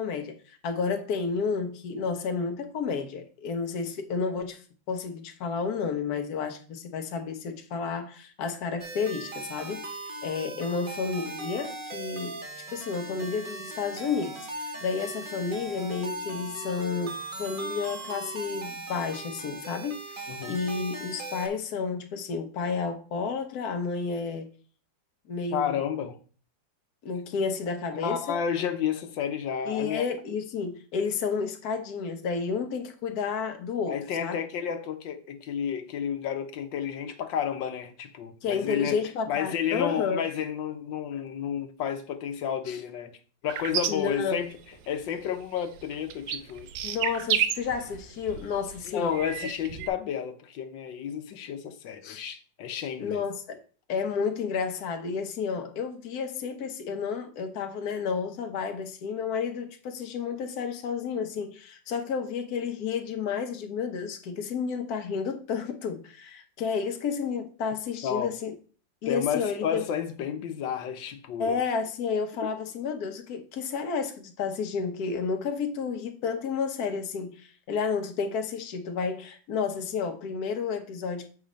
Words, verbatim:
comédia. Agora tem um que, nossa, é muita comédia. Eu não sei se, eu não vou te, conseguir te falar o nome, mas eu acho que você vai saber se eu te falar as características, sabe? É, é uma família que, tipo assim, uma família dos Estados Unidos. Daí essa família, meio que eles são família classe baixa, assim, sabe? Uhum. E os pais são, tipo assim, o pai é alcoólatra, a mãe é meio Caramba. louquinha assim da Ah, cabeça. eu já vi essa série já. A E, minha... é, e assim, eles são escadinhas, daí um tem que cuidar do Aí outro, tem até sabe? aquele ator que é aquele, aquele garoto que é inteligente pra caramba, né? Tipo, Que é mas ele, inteligente pra mas caramba. ele não, Aham. mas ele não, não, não faz o potencial dele, né? Tipo, pra coisa boa, é Não. sempre, é sempre alguma treta, tipo. Nossa, tu já assistiu? Nossa, Não, sim. eu assisti de tabela, porque a minha ex assistia essa série. É Shameless. Nossa, é muito engraçado. E assim, ó, eu via sempre esse, eu não, eu tava, né, na outra vibe assim, meu marido, tipo, assistia muita série sozinho, assim. Só que eu via que ele ria demais, eu digo, meu Deus, o que que esse menino tá rindo tanto? Que é isso que esse menino tá assistindo, Não, assim. E tem assim, umas ó, ele situações bem bizarras, tipo. é, assim, aí eu falava assim, meu Deus, o que, que série é essa que tu tá assistindo? Que eu nunca vi tu rir tanto em uma série assim. Ele, ah, não, tu tem que assistir, tu vai... Nossa, assim, ó, o primeiro episódio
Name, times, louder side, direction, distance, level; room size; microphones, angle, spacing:
voice 1, 0.0-4.6 4.9-12.4 12.7-24.5 25.3-25.8 27.0-28.4 29.6-34.4 38.4-40.2 42.7-42.8 43.9-44.4 46.8-49.2 49.4-49.5 52.0-52.2 53.0-53.6 53.9-68.5 69.0-69.8 71.4-81.3, left 5 dB, 60° left, 1.4 m, -31 dB
sound 1, 8.8-21.5, right 2 dB, 30° right, 1.3 m, -39 dB
voice 2, 20.3-20.6 25.5-26.2 27.9-30.0 33.9-39.0 39.3-43.1 43.4-44.5 44.9-46.7 48.9-53.2 68.0-68.3 69.1-71.6, left 8 dB, 85° left, 1.6 m, -31 dB
sound 2, 43.5-45.0 45.2-49.9, right 9 dB, 90° right, 1.4 m, -32 dB
7.1 x 4.2 x 5.0 m
omnidirectional pair, 2.0 m